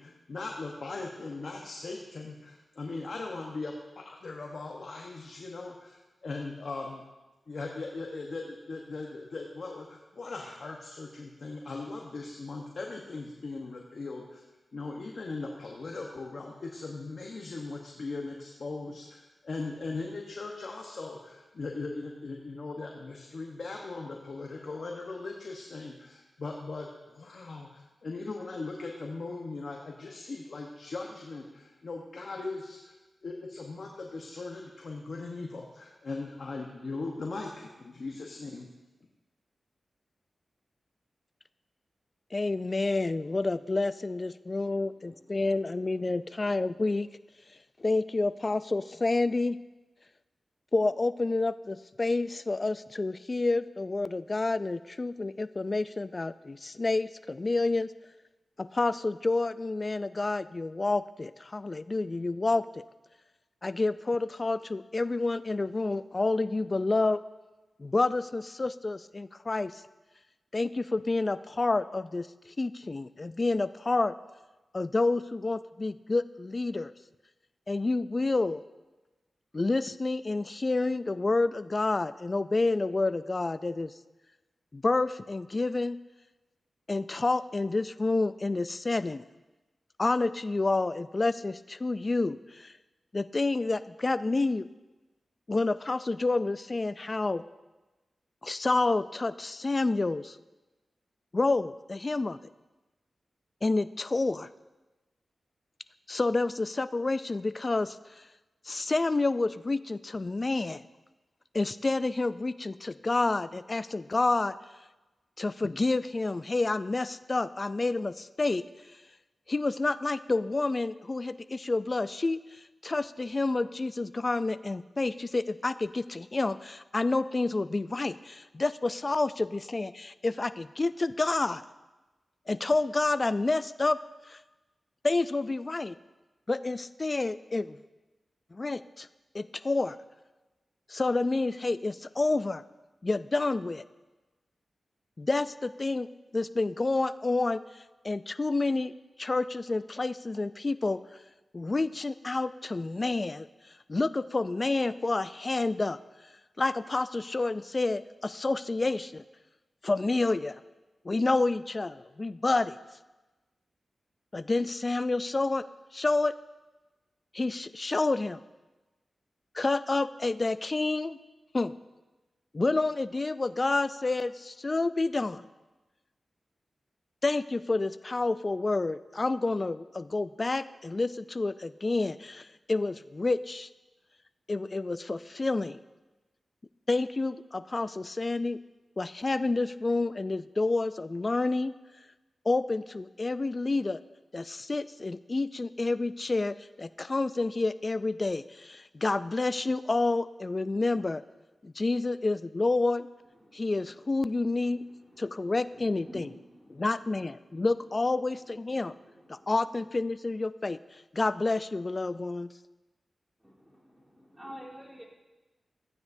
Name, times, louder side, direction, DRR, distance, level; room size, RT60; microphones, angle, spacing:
voice 1, 0.0-7.0 7.5-14.4 14.7-33.0 33.2-38.7, left 3 dB, 70° left, 0 dB, 1.1 m, -39 dB
voice 2, 42.3-47.1 47.8-49.6 50.7-57.9 58.6-62.8 63.6-67.2 67.8-69.8 70.5-72.3 72.6-74.1 74.7-76.9 77.7-78.6 79.5-83.9 84.7-86.0 86.9-89.2 90.0-92.7 93.1-94.7 95.5-97.4 98.4-100.4 101.3-102.4 103.6-104.5 106.1-108.0 108.7-110.8 111.5-114.5 115.4-118.6 119.5-131.6 132.5-134.0 134.3-134.4 135.0-136.0 136.5-137.8 138.5-139.1 139.3-140.0 140.9-142.6 143.0-143.8 145.2-146.1 146.3-148.9 149.2-151.0 151.5-153.5 153.9-156.0 156.6-159.2 159.8-160.6 161.0-162.8 164.3-165.6 165.9-166.3 167.3-168.4 169.5-171.2 171.5-171.7 172.5-175.4 177.2-183.7 184.5-185.8 186.9-188.6 189.0-191.7 192.5-194.0 194.3-201.2 201.6-203.1 203.5-204.8 205.2-206.3 206.7-208.9 209.3-210.8 211.1-212.5, left 3 dB, 45° left, 15 dB, 0.4 m, -29 dB
voice 3, 203.4-203.7 205.1-205.2 205.7-206.8 208.8-209.5 213.4-215.1, equal, 10° right, -2 dB, 2.5 m, -49 dB
14.5 x 9.2 x 2.7 m, 1.1 s
cardioid pair, 40°, 0 cm